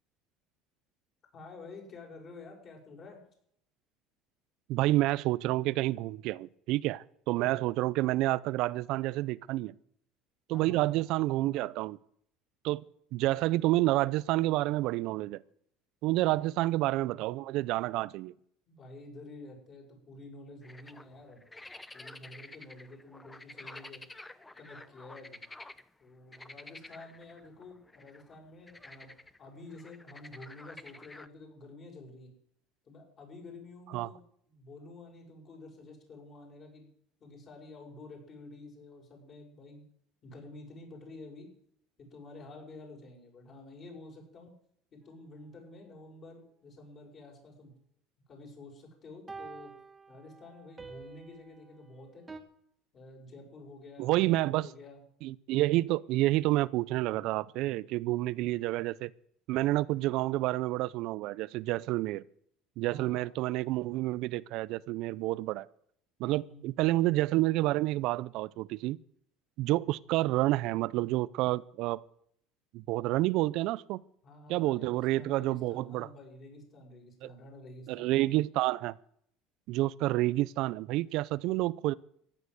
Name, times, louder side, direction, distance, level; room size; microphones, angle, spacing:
voice 1, 1.3-3.2 10.5-11.0 16.1-16.6 18.7-21.4 21.9-24.0 24.6-25.4 26.0-29.1 29.4-32.3 32.8-36.9 37.2-39.8 40.2-41.5 42.0-44.5 44.9-47.7 48.3-49.7 50.1-52.2 52.9-55.0 62.8-63.3 66.3-66.7 74.2-78.2, left 2 dB, 40° left, 6.9 m, -50 dB
voice 2, 4.7-9.7 10.5-12.0 12.6-12.8 13.1-15.4 16.0-18.3 33.9-34.1 54.0-54.7 55.2-59.1 59.5-62.2 62.8-65.7 66.2-69.0 69.6-72.0 72.7-74.0 74.5-76.1 77.2-77.3 77.9-79.0 79.7-81.9, right 17 dB, 65° right, 0.5 m, -29 dB
Scary screaming frogs, 20.6-25.9 26.3-31.3, left 2 dB, 10° left, 0.8 m, -50 dB
sound 1, 45.0-45.1 49.3-52.4, right 4 dB, 15° right, 2.0 m, -48 dB
15.0 x 10.5 x 7.9 m
cardioid pair, 125°, 0 cm